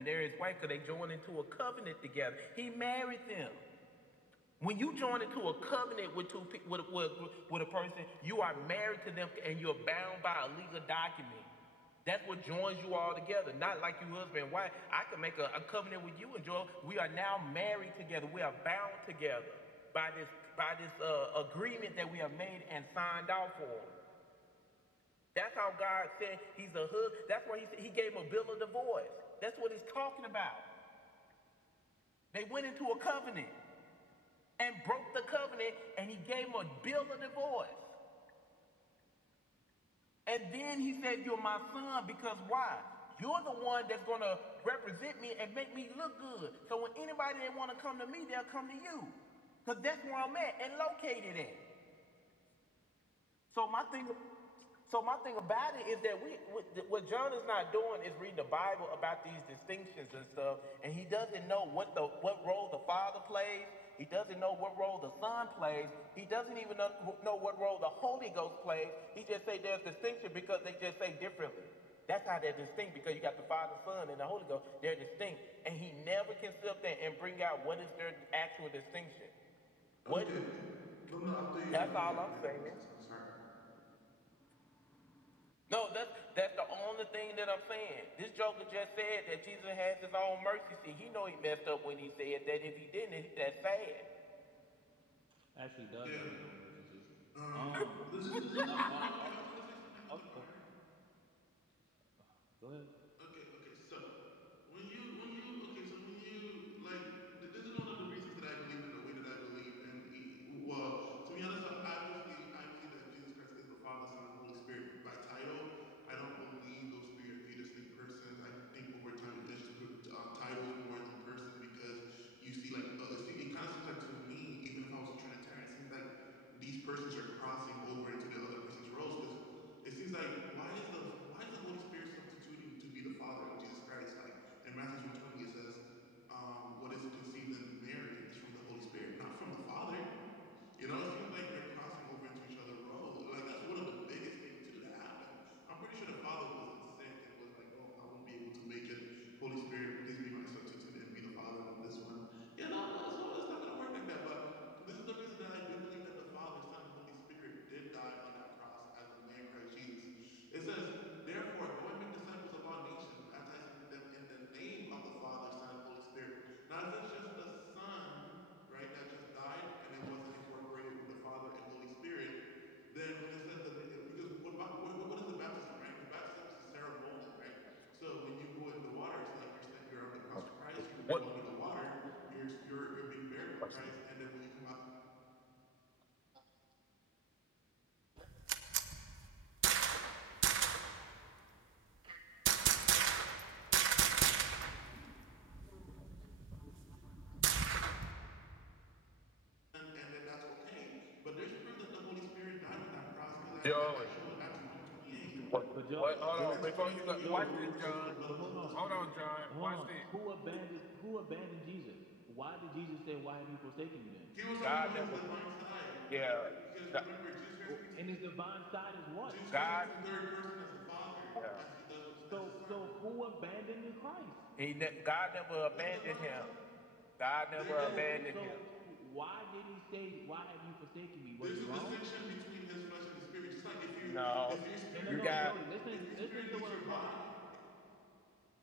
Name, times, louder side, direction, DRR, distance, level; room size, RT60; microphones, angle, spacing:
voice 1, 0.0-3.6 4.6-11.5 12.1-19.6 19.9-20.3 20.6-24.0 25.4-29.1 29.4-30.6 32.3-33.5 34.6-37.7 40.3-42.8 43.2-44.4 44.6-49.1 49.7-51.6 53.5-54.2 54.9-63.7 64.0-65.9 66.2-71.7 72.1-75.4 75.6-79.3 80.1-80.2 81.7-82.8 85.7-94.0 97.7-97.9 98.3-99.1 180.3-180.4 180.8-181.2 183.6-183.7 194.9-197.4 202.7-202.8 203.2-205.6 206.0-208.1 208.7-210.0 214.6-215.0 216.1-216.6 216.9-217.0 219.5-219.9 221.4-221.6 224.6-226.5 227.2-228.6 234.0-234.6 235.1-235.5, left 1 dB, 10° left, 9 dB, 0.8 m, -40 dB
voice 2, 80.0-80.4 81.1-83.3 96.0-96.3 96.9-97.0 97.3-97.7 98.0-100.6 103.2-104.1 104.7-107.1 107.4-115.6 116.1-126.0 126.5-135.8 136.3-140.1 140.6-154.4 154.8-160.9 161.2-168.4 168.7-172.3 172.9-184.7 199.7-205.3 206.4-207.6 207.9-209.0 214.3-217.9 219.3-222.8 225.7-226.5 227.5-228.0 231.4-234.1 234.5-235.2 235.9-237.6, left 1 dB, 50° left, -3 dB, 4.5 m, -48 dB
voice 3, 95.5-97.0 97.5-98.0 98.7-99.3 100.1-100.4 102.2-102.9 107.7-107.8 170.0-170.6 186.3-186.4 188.2-188.3 191.0-191.2 192.0-192.2 205.5-206.7 207.2-207.5 207.8-207.9 208.3-208.8 209.5-214.3 217.6-219.4 222.3-224.3 227.8-228.0 228.3-232.0 234.9-237.1, right 2 dB, 25° right, 3 dB, 1.0 m, -47 dB
sound 1, 188.2-190.1 190.4-190.9 192.4-193.4 193.7-194.8 195.1-195.2 195.5-198.1, right 9 dB, 60° right, 1.1 m, -34 dB
20.5 x 17.5 x 9.1 m, 2.8 s
head